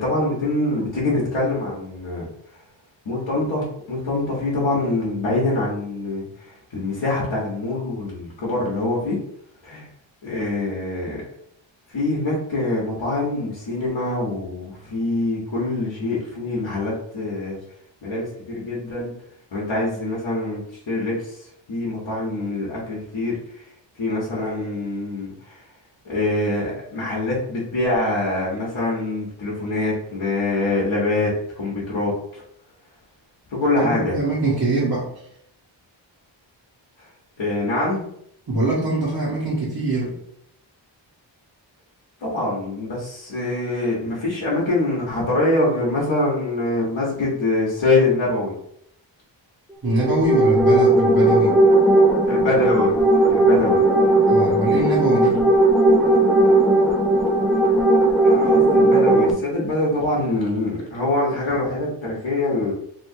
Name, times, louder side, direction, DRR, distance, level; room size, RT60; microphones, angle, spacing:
voice 1, 0.0-2.3 3.0-9.2 9.6-9.9 10.2-11.2 11.9-17.6 18.0-19.1 19.5-23.6 24.0-25.6 26.0-32.4 33.5-34.2 37.4-38.0 42.2-48.5 52.3-53.0 53.3-53.8 58.2-62.7, left 2 dB, 70° left, -6 dB, 1.1 m, -24 dB
voice 2, 33.7-35.1 38.5-40.1 49.8-51.6 54.3-55.5, right 1 dB, 50° right, -8 dB, 1.2 m, -23 dB
sound 1, 49.9-59.3, right 1 dB, ahead, 0.4 m, -17 dB
3.1 x 2.9 x 2.7 m, 0.70 s
wide cardioid pair, 125°, 46 cm